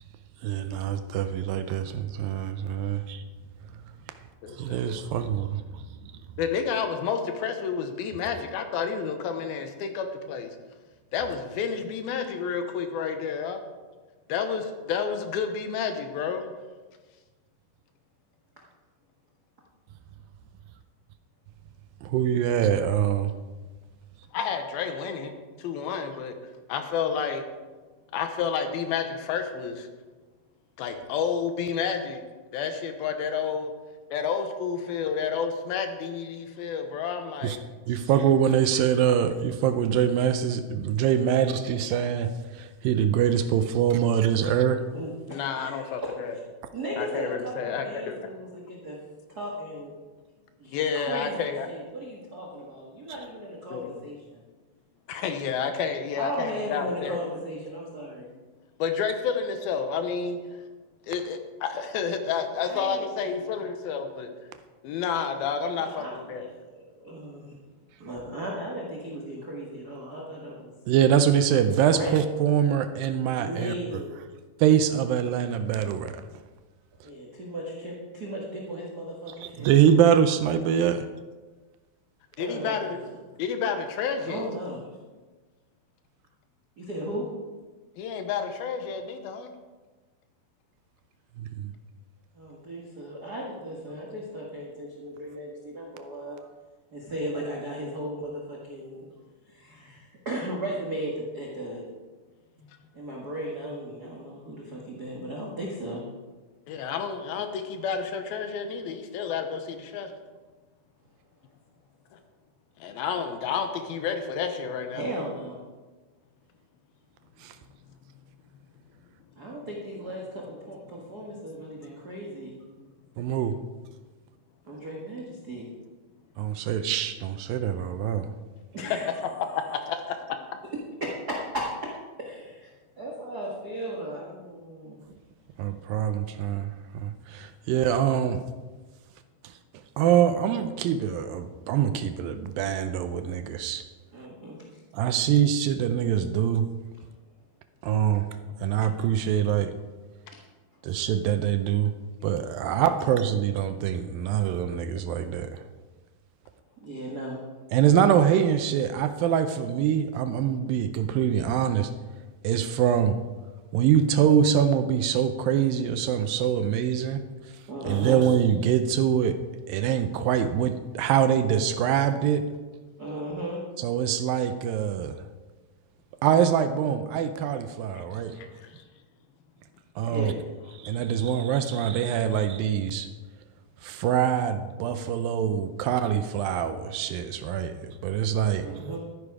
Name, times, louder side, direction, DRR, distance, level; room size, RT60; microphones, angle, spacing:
voice 1, 0.4-3.2 4.6-5.8 22.0-23.3 37.4-37.6 37.9-44.8 70.9-73.7 74.6-76.2 79.4-81.1 91.4-91.7 117.4-117.6 123.2-123.6 126.4-128.3 135.6-138.4 140.0-143.8 144.9-146.7 147.8-148.3 148.6-149.7 150.8-151.9 152.2-155.6 157.7-161.9 162.4-163.2 163.7-167.2 167.9-169.4 169.7-172.4 173.8-175.2 176.2-178.4 180.0-180.3 180.8-183.1 183.8-189.0, right 9 dB, 80° right, 10 dB, 2.2 m, -24 dB
voice 2, 4.4-4.9 6.4-10.5 11.1-13.6 14.3-16.5 24.3-25.3 25.6-26.4 26.7-27.4 28.1-29.9 30.8-32.2 32.5-33.7 34.1-37.6 45.3-46.4 47.0-48.3 50.7-51.7 53.7-53.9 55.1-57.2 58.8-60.6 61.1-64.3 64.8-66.5 82.4-83.0 83.4-84.5 88.0-89.5 106.7-110.1 112.1-112.2 112.8-115.1 128.8-129.0 129.5-129.8 178.3-178.8 181.6-181.7, left 6 dB, 80° left, 7 dB, 2.8 m, -30 dB
voice 3, 44.9-46.0 46.7-49.0 49.3-49.9 50.6-54.4 56.2-58.3 62.6-63.5 66.0-67.5 68.0-70.7 71.8-72.1 73.4-74.2 77.0-79.7 82.4-83.1 84.3-84.8 86.8-87.2 92.3-96.5 96.9-99.0 99.5-101.8 102.9-106.0 114.9-115.6 119.4-122.5 124.7-125.7 128.7-129.4 131.3-131.6 132.2-132.7 133.0-135.0 144.1-144.8 156.8-157.4 167.7-168.2 173.0-173.6 180.0-180.4 188.6-189.0, right 1 dB, 50° right, -2 dB, 1.1 m, -36 dB
13.0 x 10.0 x 4.8 m, 1.3 s
omnidirectional pair, 4.5 m